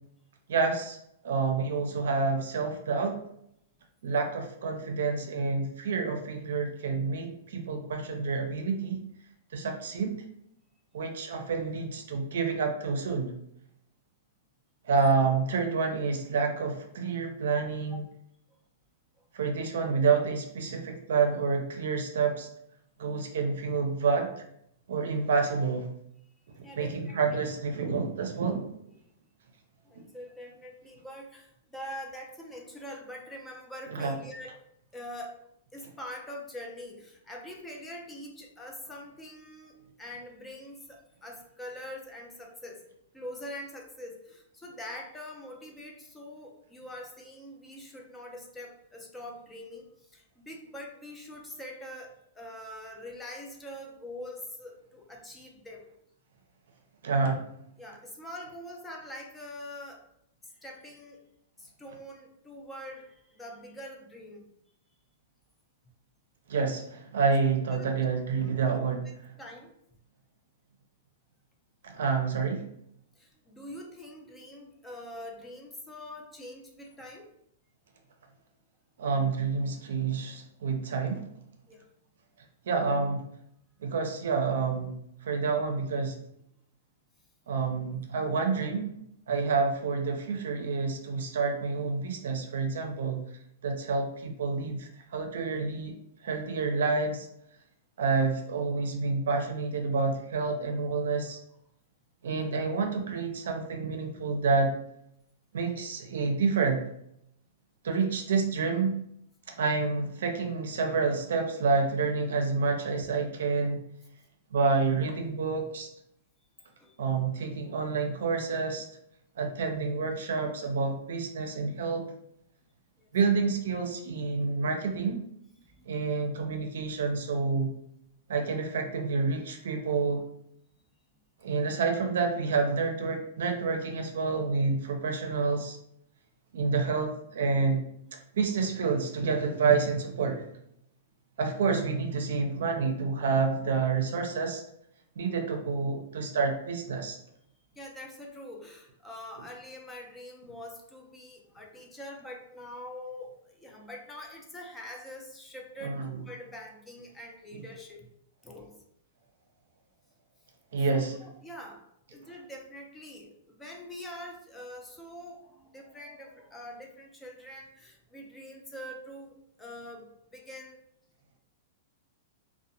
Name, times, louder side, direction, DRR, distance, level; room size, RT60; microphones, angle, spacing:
voice 1, 0.5-1.0 1.2-3.2 4.0-9.0 9.5-10.2 10.9-13.3 14.8-18.0 19.3-22.5 23.0-24.4 24.9-25.9 26.8-28.7 33.9-34.1 57.0-57.4 66.5-69.3 71.8-72.6 79.0-81.2 82.6-83.2 83.8-86.2 87.5-88.9 89.3-93.2 93.6-95.9 96.2-97.3 98.0-101.4 102.2-104.7 105.5-106.8 107.8-108.9 109.5-113.8 114.5-115.9 117.0-118.9 119.4-122.0 123.1-125.2 125.9-127.7 128.3-130.2 131.4-135.8 136.5-137.8 138.3-140.5 141.4-144.6 145.2-147.2 155.8-156.2 160.7-161.2, right 4 dB, 75° right, 4 dB, 0.5 m, -28 dB
voice 2, 26.5-27.4 29.8-34.6 34.9-35.4 35.7-42.8 43.1-55.9 57.8-60.0 60.4-61.2 61.6-64.5 67.7-67.9 68.5-68.7 69.4-69.7 73.2-77.3 81.7-81.9 116.8-117.0 123.0-123.1 125.7-125.9 147.7-158.1 158.4-158.8 160.8-160.9 161.2-161.8 162.1-170.8, left 1 dB, 10° left, 0 dB, 0.4 m, -44 dB
2.5 x 2.1 x 2.7 m, 0.75 s
hypercardioid pair, 140°, 0 cm